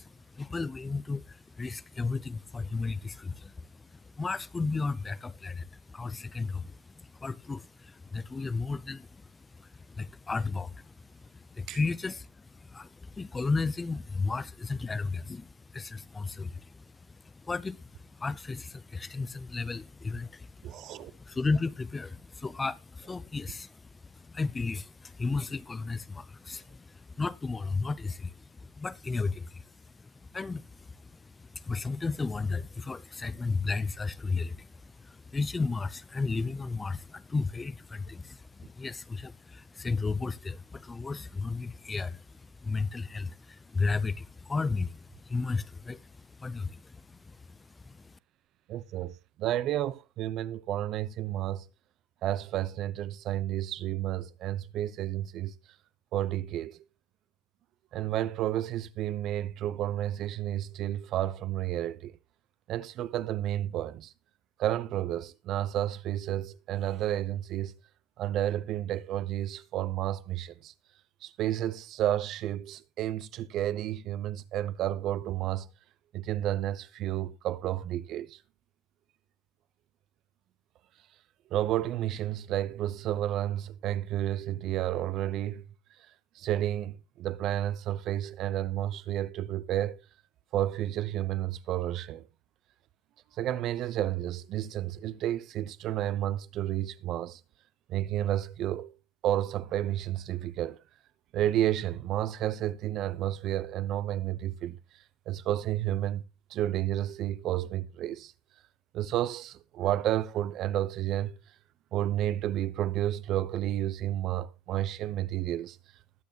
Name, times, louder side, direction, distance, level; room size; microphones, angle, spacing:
voice 1, 0.0-48.2, left 4 dB, 15° left, 0.5 m, -34 dB
voice 2, 20.6-21.1 48.7-51.6 52.2-55.5 56.1-56.8 57.9-62.1 62.7-64.1 64.6-67.7 68.2-70.7 71.2-75.7 76.1-78.4 81.5-85.6 86.4-90.0 90.5-92.2 93.4-97.4 97.9-98.9 99.2-100.8 101.3-104.8 105.3-106.2 106.5-108.3 108.9-111.4 111.9-115.8, right 12 dB, 50° right, 0.7 m, -31 dB
20.0 x 6.6 x 2.9 m
supercardioid pair, 125°, 0 cm